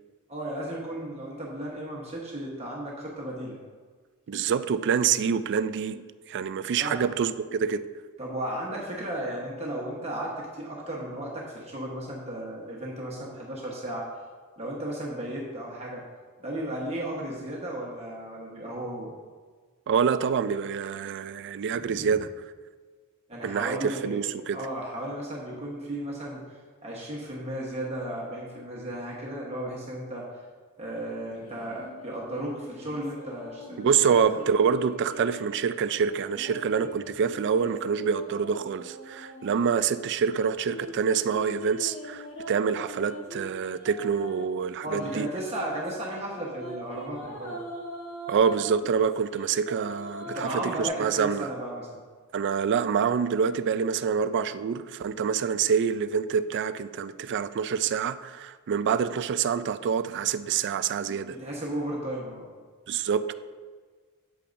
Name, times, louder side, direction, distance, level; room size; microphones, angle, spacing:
voice 1, 0.3-3.6 6.8-7.0 8.2-14.1 14.6-16.0 16.4-19.1 21.7-22.1 23.3-24.2 24.5-26.4 26.8-30.4 30.8-34.4 44.8-47.6 50.2-52.0 61.3-62.5, right 1 dB, 30° right, 1.2 m, -35 dB
voice 2, 4.3-7.8 19.9-22.3 23.4-24.6 33.8-45.3 48.3-51.5 52.3-61.4 62.9-63.3, right 6 dB, 55° right, 0.3 m, -26 dB
sound 1, 31.3-35.5 35.9-39.7 40.2-44.4 45.0-48.6 49.1-50.9, equal, 65° left, 1.3 m, -42 dB
8.4 x 8.0 x 2.6 m
head